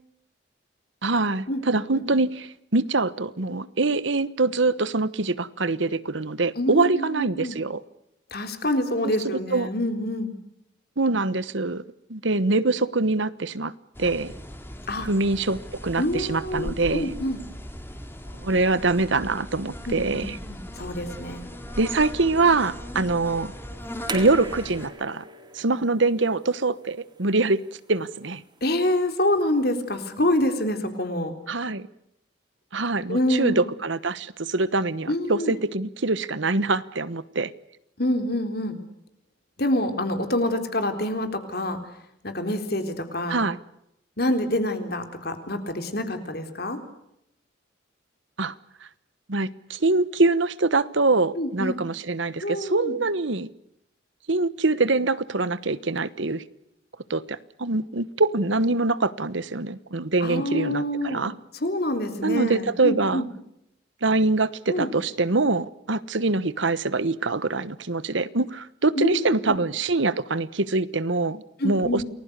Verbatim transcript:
はい。ただほんとに見ちゃうと、もう永遠とずっとその記事ばっかり出てくるので、うー終わりがないんでん。すよ。確かにそうそうですよね。うするとんうん。そうなんです。で、寝不足になってしまって、不あ、眠症っぽくなうーん、ってしまったので、うんうん。これはダメだなと思っうんうんうん。て。そうですね。で、最近は、あの、ま、夜くじになったら、スマホの電源を落とそうって無理やり切ってますね。ええ、そうなんですか。すごいですね、そこも。はい。はい、もうう中毒ん。から脱出するためにうは、強制ん。的に切るしかないなって思って。うんうんうん。でも、あの、お友達から電話とか、なんかメッセージとか、はい。「なんで出ないんだ」とかなったりしなかったですか？あ、ま、緊急の人だとなるかうんうん。もしれないですけど、そんなうん。に緊急で連絡取らなきゃいけないっていうことって、あ、んん、特に何にもなかったんですよね、この電あ源切るようになってから。あ、そうなんですなので、ね。うんう例えば、ん。ラインが来てたとしうん。ても、あ、次の日返せばいいかぐらいの気持ちで、もうどっうーちにしても多分ん。深夜とかに気づいても、うんもうおすうん。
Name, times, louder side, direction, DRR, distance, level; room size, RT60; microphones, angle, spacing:
voice 1, 1.0-7.8 9.0-9.1 9.5-9.7 11.0-11.8 12.1-13.7 14.0-14.3 15.0-17.1 18.4-20.4 21.8-23.5 24.1-25.2 25.5-27.6 27.9-28.4 31.5-31.9 32.7-37.5 43.3-43.6 48.4-48.5 49.3-53.5 54.3-56.4 57.1-61.3 62.2-63.2 64.0-72.0, right 3 dB, 70° right, 16 dB, 1.2 m, -24 dB
voice 2, 6.6-7.6 8.3-10.3 14.9-15.1 16.0-17.4 19.9-21.4 28.6-31.3 33.1-33.6 35.1-35.6 38.0-38.8 39.6-41.8 42.2-43.4 44.2-46.8 51.4-51.8 52.4-53.0 60.2-61.3 61.5-63.3 64.7-64.9 69.0-69.6 71.6-72.0, left 1 dB, 50° left, 6 dB, 4.0 m, -26 dB
sound 1, 13.9-24.9, equal, 10° left, 3.0 m, -39 dB
sound 2, 23.8-30.5, right 2 dB, 20° right, 4.2 m, -40 dB
29.5 x 20.5 x 6.8 m, 0.80 s
head